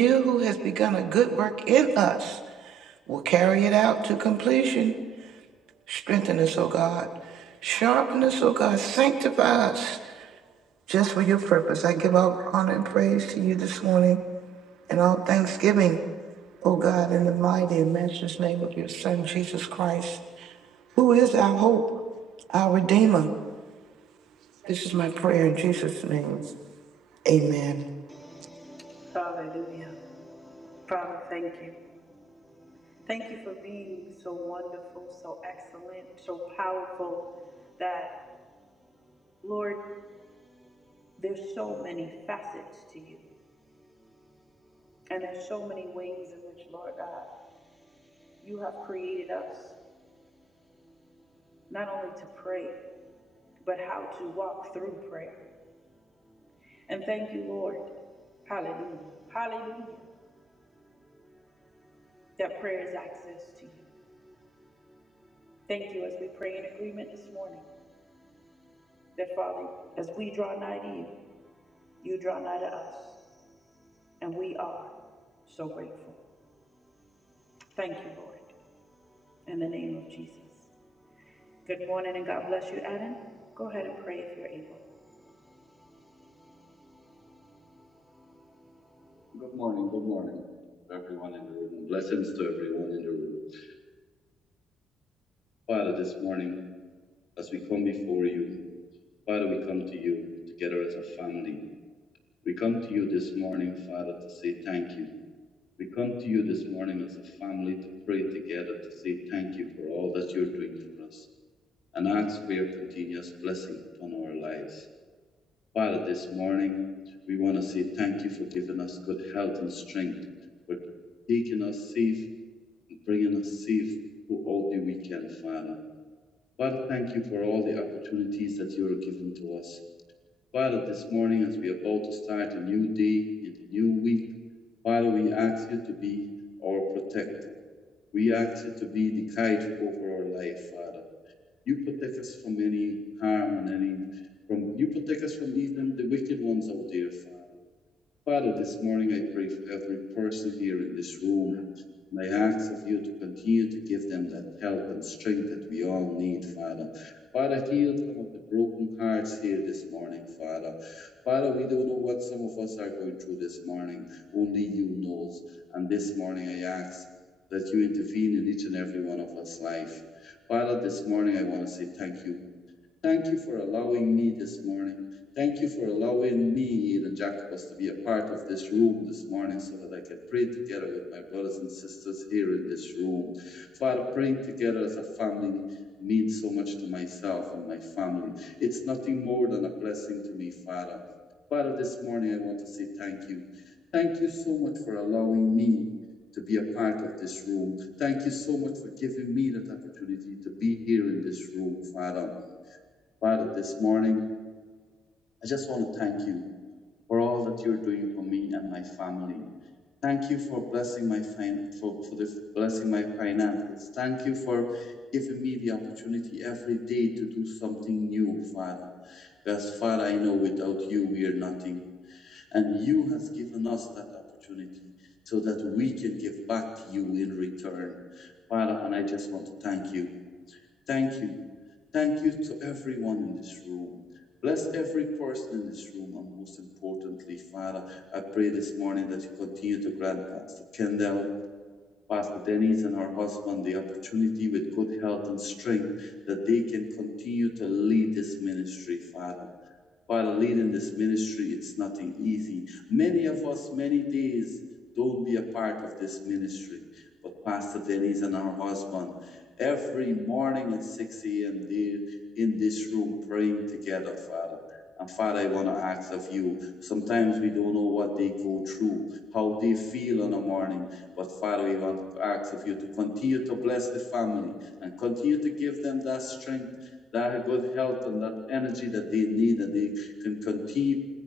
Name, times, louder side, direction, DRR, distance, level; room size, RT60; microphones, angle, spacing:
voice 1, 0.0-2.4 2.6-2.8 3.1-4.9 5.9-10.3 10.9-14.2 14.9-16.0 16.6-20.5 21.0-21.8 22.5-23.3 24.6-26.4 27.2-27.9, right 9 dB, 85° right, 7 dB, 2.0 m, -23 dB
voice 2, 28.1-44.4 44.7-50.2 50.8-51.1 51.5-55.5 56.6-73.9 74.2-74.9 75.5-76.4 76.9-89.6, equal, ahead, -1 dB, 3.4 m, -39 dB
voice 3, 89.3-90.4 90.9-93.7 95.7-96.6 97.4-98.6 99.3-100.3 100.6-101.6 102.4-105.1 105.9-107.1 107.4-107.8 108.1-108.7 109.0-111.2 111.9-114.8 115.7-116.8 117.3-120.1 120.7-120.8 121.3-122.2 123.1-123.8 124.3-125.8 126.6-127.8 128.1-129.8 130.5-134.2 134.8-136.2 136.6-136.8 137.1-137.5 138.1-141.0 141.7-142.9 143.2-144.0 144.5-147.4 148.3-151.6 152.1-155.4 155.7-165.3 165.7-167.0 167.5-172.4 173.0-175.0 175.4-184.9 185.2-185.6 186.0-191.0 191.5-193.4 193.9-195.8 196.4-198.7 199.0-202.3 203.2-204.2 205.4-206.4 207.1-209.4 210.0-215.8 216.0-221.8 222.1-224.2 224.5-224.9 225.3-230.1 230.5-230.6 230.9-231.3 231.9-234.0 234.4-240.5 240.7-241.3 242.1-249.5 250.1-254.5 255.0-257.0 257.4-262.0 262.4-264.6 265.0-269.0 269.3-272.4 272.6-276.7 277.1-280.9, left 4 dB, 65° left, 1 dB, 4.6 m, -29 dB
28.5 x 22.0 x 4.7 m, 1.5 s
cardioid pair, 90°, 0 cm